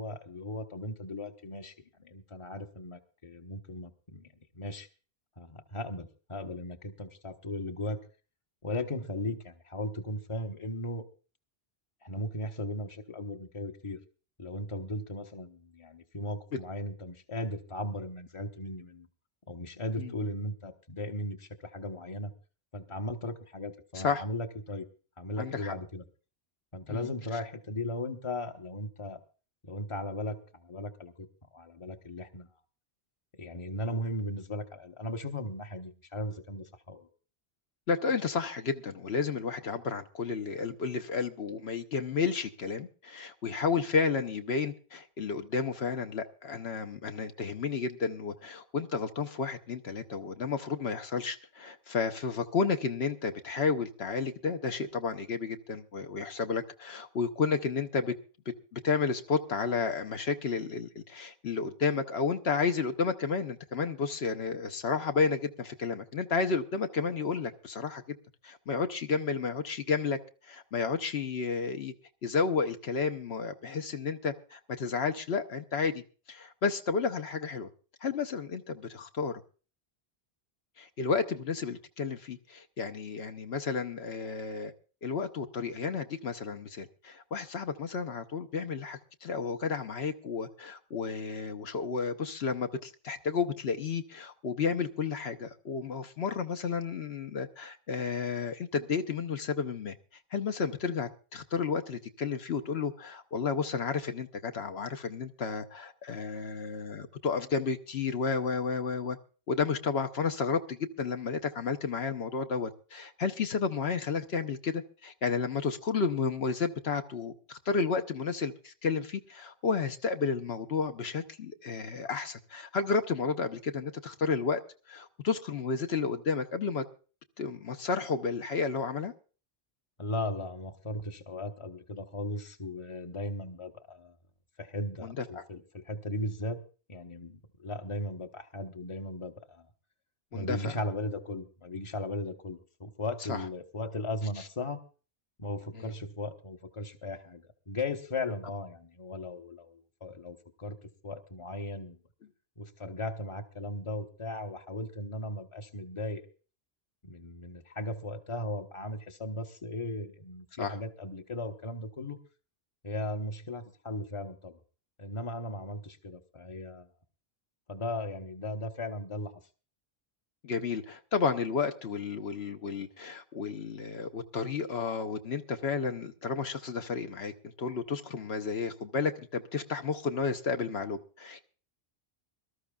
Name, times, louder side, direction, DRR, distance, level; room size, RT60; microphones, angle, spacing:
voice 1, 0.0-4.9 5.4-8.0 8.6-11.1 12.0-14.0 14.4-19.1 19.5-22.3 22.7-24.9 25.2-26.0 26.7-29.2 29.6-31.3 31.5-32.5 33.4-37.1 130.0-134.2 134.6-136.6 136.9-139.7 140.3-144.8 145.4-150.8 151.0-152.0 152.6-156.3 157.0-162.2 162.8-164.6 165.0-166.9 167.7-169.3, left 1 dB, 30° left, 7 dB, 1.1 m, -37 dB
voice 2, 25.4-25.7 26.9-27.1 37.9-58.1 58.7-68.2 68.4-70.2 70.5-71.9 72.2-76.0 76.3-77.7 78.0-79.4 80.8-84.7 85.0-99.9 100.3-109.2 109.5-124.6 124.9-126.8 127.4-129.1 135.0-135.4 140.3-140.7 143.3-143.4 160.6-160.7 170.4-177.3 177.6-181.4, left 5 dB, 75° left, 7 dB, 1.2 m, -32 dB
24.0 x 13.0 x 2.3 m, 0.36 s
omnidirectional pair, 1.1 m